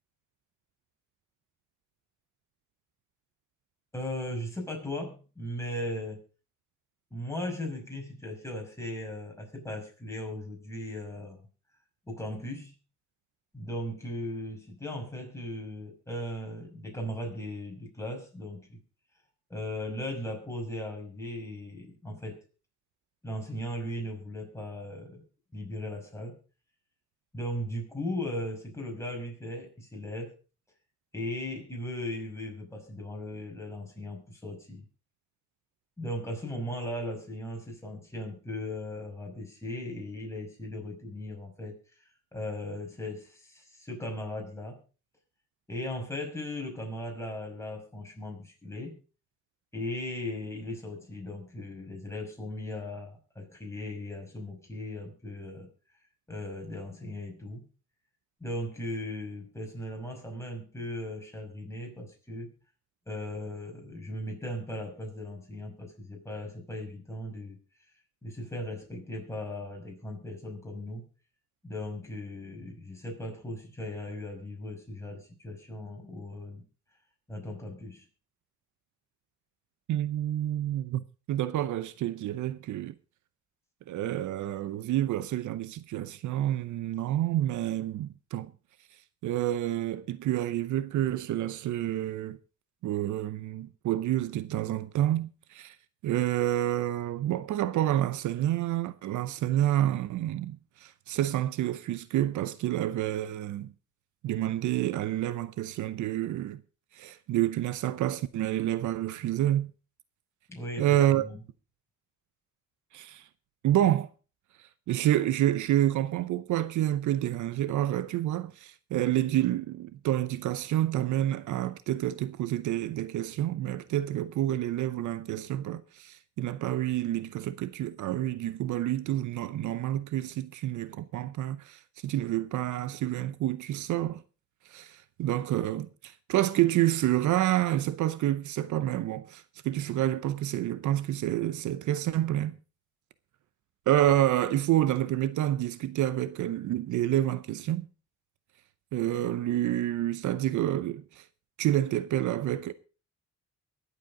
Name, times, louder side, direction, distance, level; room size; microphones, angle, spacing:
voice 1, 3.9-6.2 7.1-11.5 12.1-12.7 13.5-18.8 19.5-22.4 23.2-25.2 25.5-26.4 27.3-30.3 31.1-34.8 36.0-41.7 42.3-44.8 45.7-49.0 49.7-55.7 56.3-57.7 58.4-62.5 63.1-67.6 68.2-71.1 71.6-76.6 77.3-78.1 110.5-111.4, left 1 dB, 10° left, 6.0 m, -37 dB
voice 2, 79.9-82.9 83.9-88.5 89.2-92.4 92.8-95.8 96.0-103.7 104.2-106.6 106.9-109.7 110.8-111.3 112.9-113.3 113.6-114.1 114.6-134.2 134.7-142.6 143.9-147.9 148.9-151.2 151.6-152.7, right 13 dB, 75° right, 0.7 m, -28 dB
23.5 x 8.1 x 3.7 m
cardioid pair, 90°, 30 cm